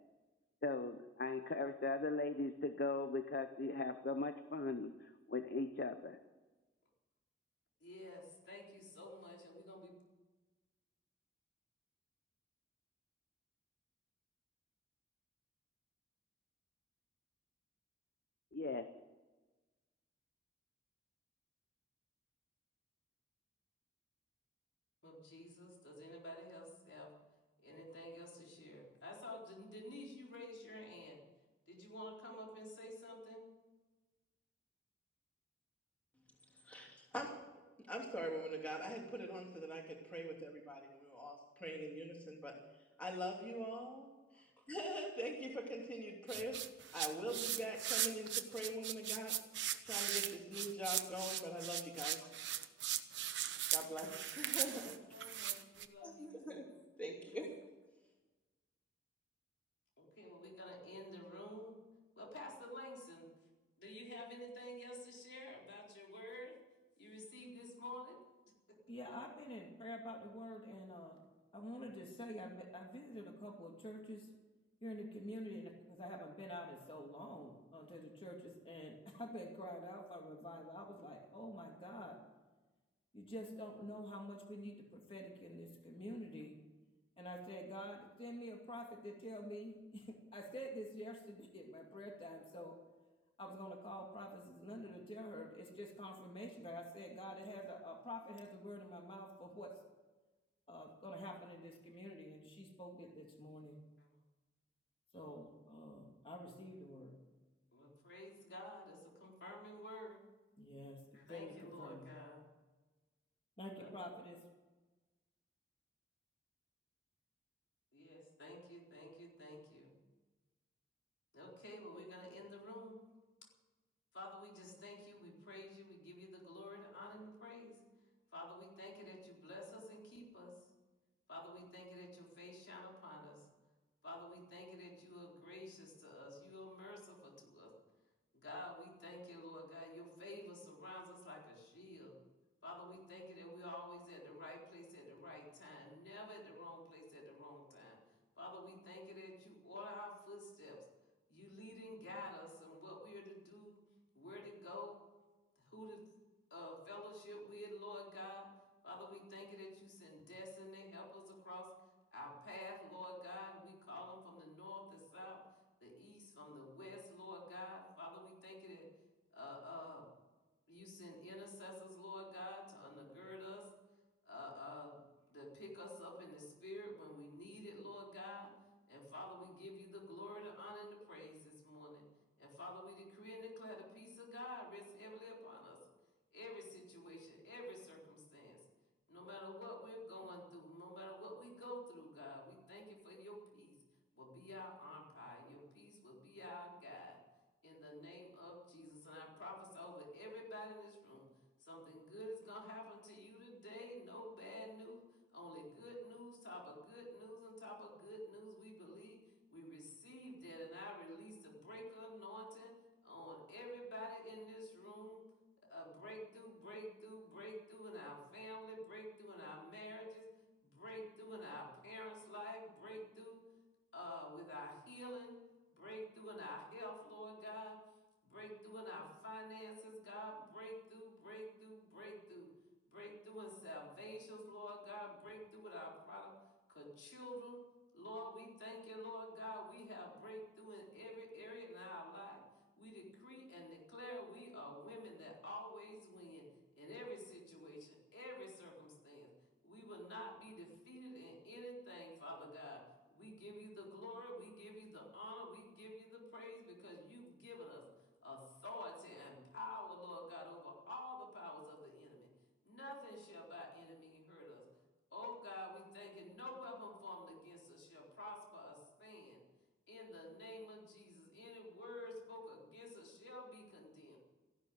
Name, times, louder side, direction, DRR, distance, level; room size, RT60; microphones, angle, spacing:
voice 1, 0.6-4.9 5.3-6.2 18.5-18.9, left 3 dB, 55° left, 9 dB, 0.7 m, -38 dB
voice 2, 7.8-10.0 25.0-27.1 27.6-31.2 31.7-33.5 44.3-44.4 54.6-56.7 57.2-57.5 60.0-61.8 62.2-63.3 63.8-66.6 67.0-68.2 68.7-68.8 104.0-104.1 107.7-110.2 111.1-112.5 113.7-113.9 117.9-119.9 121.3-123.0 124.1-127.8 128.3-130.6 131.3-133.4 134.0-137.7 138.3-142.1 142.6-148.0 148.4-150.8 151.3-153.8 154.1-155.0 155.6-156.0 156.5-158.5 158.8-161.7 162.1-165.4 165.8-168.9 169.3-170.1 170.7-173.7 174.3-175.0 175.3-178.5 178.9-182.1 182.4-185.8 186.3-188.6 189.1-193.8 194.1-197.2 197.6-201.3 201.6-205.1 205.3-209.2 209.5-212.7 213.0-215.3 215.7-220.3 220.6-223.4 223.9-225.4 225.7-227.8 228.2-232.5 232.9-236.3 236.7-237.6 237.9-242.4 242.8-246.5 246.8-249.3 249.6-252.8 253.1-257.9 258.2-262.3 262.6-264.7 265.1-269.4 269.9-274.2, left 1 dB, 85° left, -1 dB, 4.2 m, -51 dB
voice 3, 36.6-37.4 37.9-42.5 43.0-44.1 44.3-49.4 49.8-52.3 53.7-55.0 56.0-57.5, equal, 10° left, 0 dB, 2.9 m, -44 dB
sound 1, 46.3-55.9, right 12 dB, 85° right, 1.0 m, -39 dB
voice 4, 68.9-71.3 71.5-74.3 74.8-82.2 83.1-86.5 87.2-92.8 93.4-99.8 100.7-103.8 105.1-107.1 110.6-112.1 113.6-114.4, equal, 30° left, 2 dB, 2.4 m, -49 dB
15.0 x 12.0 x 8.1 m, 1.2 s
head